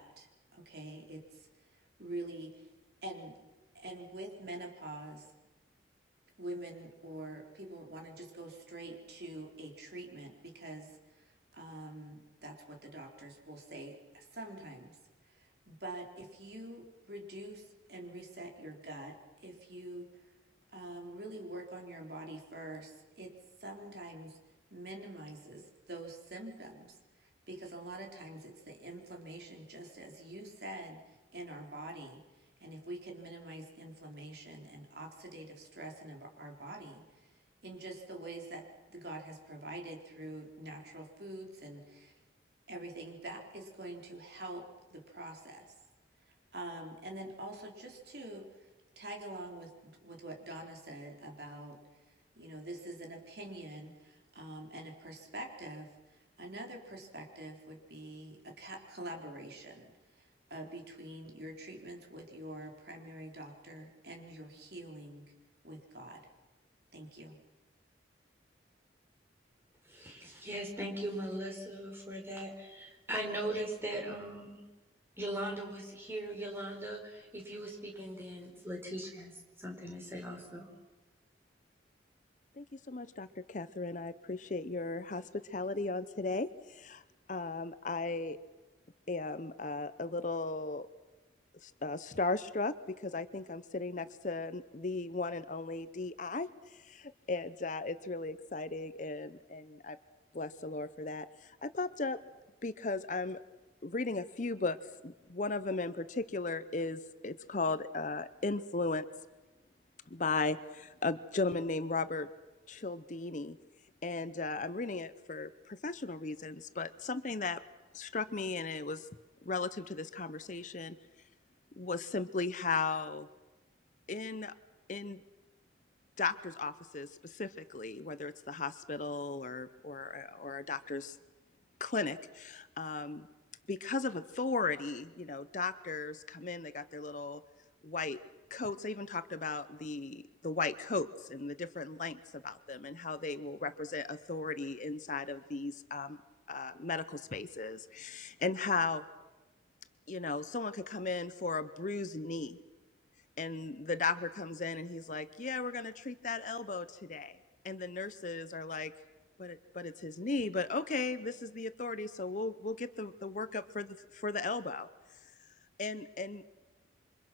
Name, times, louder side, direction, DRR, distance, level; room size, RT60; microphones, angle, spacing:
voice 1, 0.0-2.7 3.0-3.4 3.7-5.3 6.4-15.0 15.2-20.1 20.7-24.4 24.7-42.2 42.7-45.7 46.3-48.7 49.0-51.8 52.4-65.2 65.6-66.3 66.9-67.4, right 1 dB, 60° right, 2 dB, 4.0 m, -46 dB
voice 2, 69.9-74.6 75.2-80.7, right 1 dB, 15° right, 0 dB, 4.7 m, -40 dB
voice 3, 82.6-87.0 87.3-88.4 89.1-90.9 91.6-100.0 100.3-102.2 102.6-103.4 103.8-104.8 105.0-109.1 110.1-112.3 112.7-113.6 114.0-117.6 117.9-119.1 119.4-121.0 121.8-123.3 124.1-124.5 124.9-125.2 126.2-131.2 131.8-133.3 133.7-137.4 137.8-138.2 138.5-146.2 146.5-149.0 150.1-152.6 153.4-157.4 157.6-158.9 159.4-164.9 165.8-166.4, left 3 dB, 40° left, 13 dB, 0.8 m, -36 dB
28.0 x 25.0 x 6.1 m, 1.2 s
head